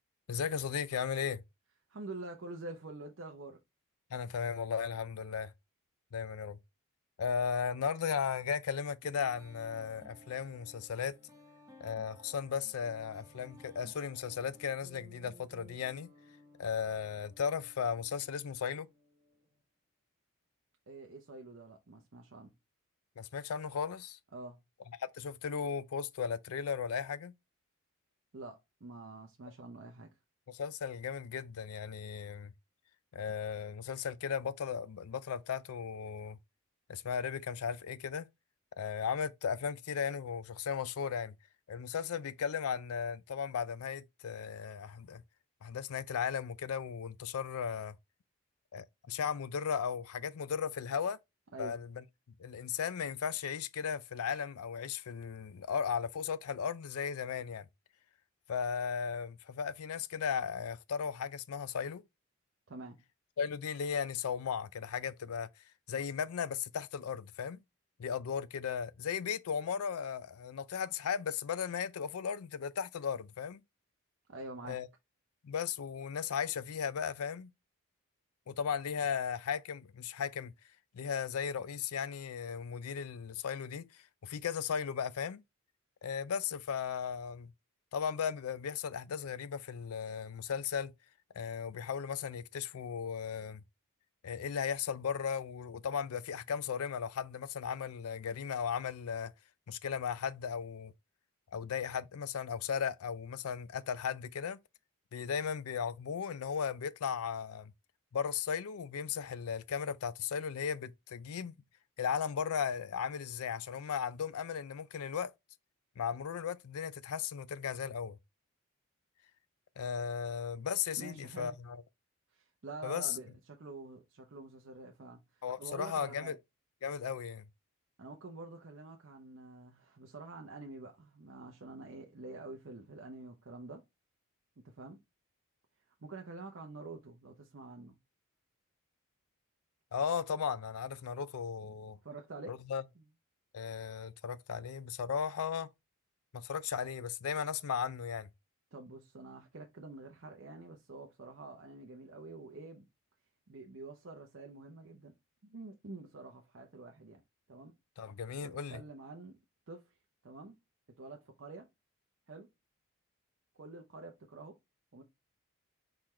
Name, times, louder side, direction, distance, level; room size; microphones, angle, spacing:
voice 1, 0.3-1.4 4.1-5.5 6.1-6.6 7.2-11.2 11.8-16.1 16.6-18.9 23.2-24.2 25.0-27.3 30.5-32.5 33.1-36.4 36.9-38.3 38.8-41.3 41.7-45.2 45.6-47.9 48.7-51.2 51.6-51.9 52.4-57.7 58.5-62.0 63.4-65.5 65.9-67.6 68.0-73.6 74.7-74.9 75.4-77.5 78.5-80.5 80.9-83.9 84.2-85.4 86.0-87.5 87.9-90.9 91.3-93.6 94.2-99.3 99.7-100.9 101.5-104.6 105.1-107.7 108.1-111.6 112.0-115.3 116.0-118.2 119.8-121.5 122.8-123.2 125.4-126.4 126.8-127.4 139.9-142.0 142.5-142.8 143.5-145.7 146.3-148.3 158.0-158.8, left 7 dB, 80° left, 0.4 m, -36 dB
voice 2, 1.9-3.6 20.9-22.5 24.3-24.6 28.3-30.1 51.5-51.8 62.7-63.0 74.3-74.8 121.0-121.5 122.3-126.3 128.0-133.8 134.6-135.0 136.0-138.0 142.0-142.5 143.0-143.1 148.7-152.8 153.5-155.1 155.4-157.2 157.5-157.7 158.4-159.4 159.7-159.9 160.2-160.6 161.0-161.7 162.3-162.5 163.5-164.6 164.9-165.0, right 2 dB, 55° right, 0.7 m, -47 dB
sound 1, 9.0-19.6, left 1 dB, 15° right, 1.0 m, -59 dB
4.4 x 3.8 x 3.1 m
head